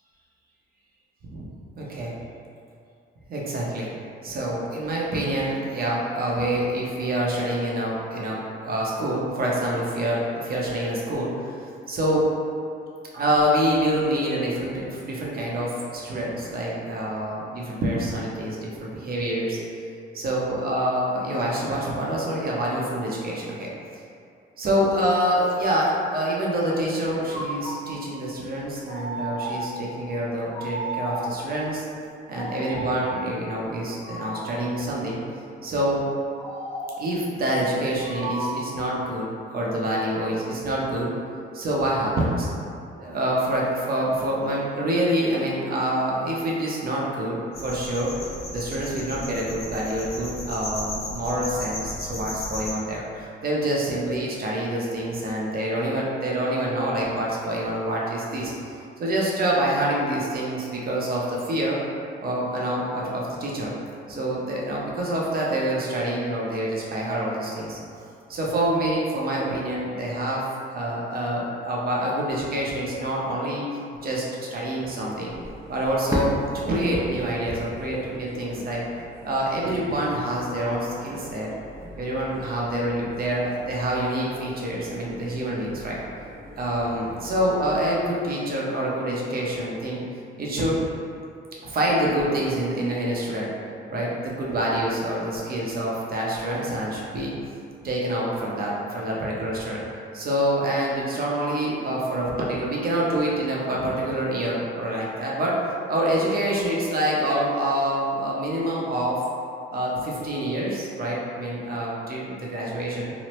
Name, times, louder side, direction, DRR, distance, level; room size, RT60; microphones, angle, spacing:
voice 1, 1.8-2.1 3.3-3.9 4.2-11.5 11.9-12.3 13.1-19.6 20.1-23.7 24.6-31.9 32.3-35.2 35.6-36.0 37.0-41.1 41.5-42.5 42.9-48.1 48.5-58.5 59.0-61.8 62.2-63.7 64.1-67.8 68.3-73.6 74.0-75.3 75.7-76.3 76.7-78.8 79.2-81.5 82.0-86.0 86.6-90.0 90.4-90.8 91.6-93.5 93.9-97.3 97.8-99.8 100.1-105.6 105.9-109.2 109.7-113.1, right 1 dB, 50° right, -4 dB, 0.7 m, -26 dB
sound 1, 27.1-27.9 28.9-29.8 30.5-31.4 32.3-33.2 34.0-34.7 36.4-37.1 38.0-38.8, right 2 dB, 30° left, 0.7 m, -33 dB
sound 2, 47.5-52.7, left 1 dB, 50° left, 0.9 m, -35 dB
sound 3, 75.3-88.1, equal, 15° right, 0.5 m, -37 dB
3.0 x 2.1 x 3.0 m, 2.4 s
cardioid pair, 90°, 20 cm